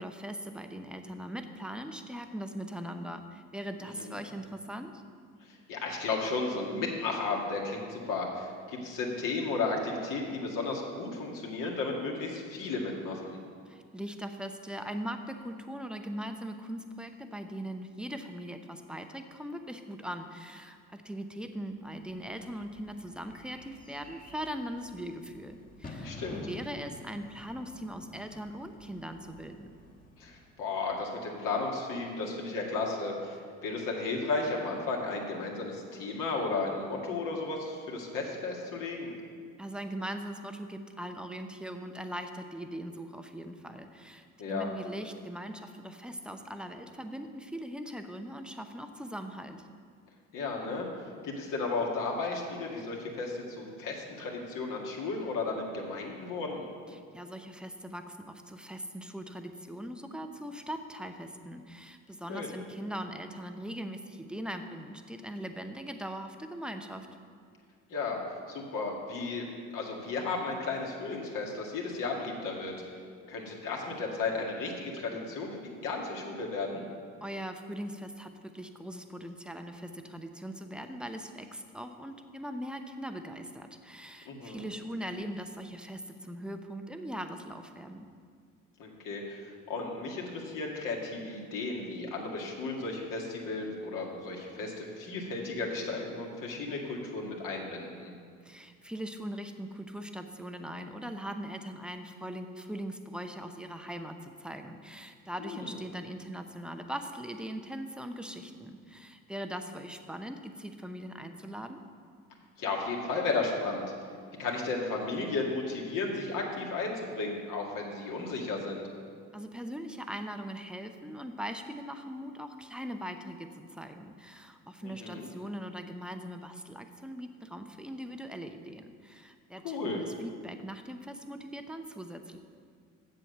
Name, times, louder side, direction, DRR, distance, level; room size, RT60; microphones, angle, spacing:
voice 1, 0.0-5.0 13.7-29.7 39.6-49.6 56.9-67.1 77.2-88.1 98.4-111.8 119.3-132.4, equal, ahead, 6 dB, 0.8 m, -40 dB
voice 2, 5.5-13.4 26.0-26.4 30.2-39.1 44.4-44.7 50.3-50.9 51.2-56.7 62.3-62.5 67.9-68.2 68.5-69.5 69.7-72.7 73.3-76.9 84.3-84.7 88.8-98.1 105.4-105.7 112.6-113.9 114.4-118.8 124.8-125.3 129.6-130.0, left 3 dB, 55° left, -1 dB, 2.1 m, -34 dB
Bird / Fireworks, 21.8-31.0, left 2 dB, 20° left, 1.7 m, -50 dB
7.8 x 7.7 x 6.6 m, 2.1 s
hypercardioid pair, 65°, 38 cm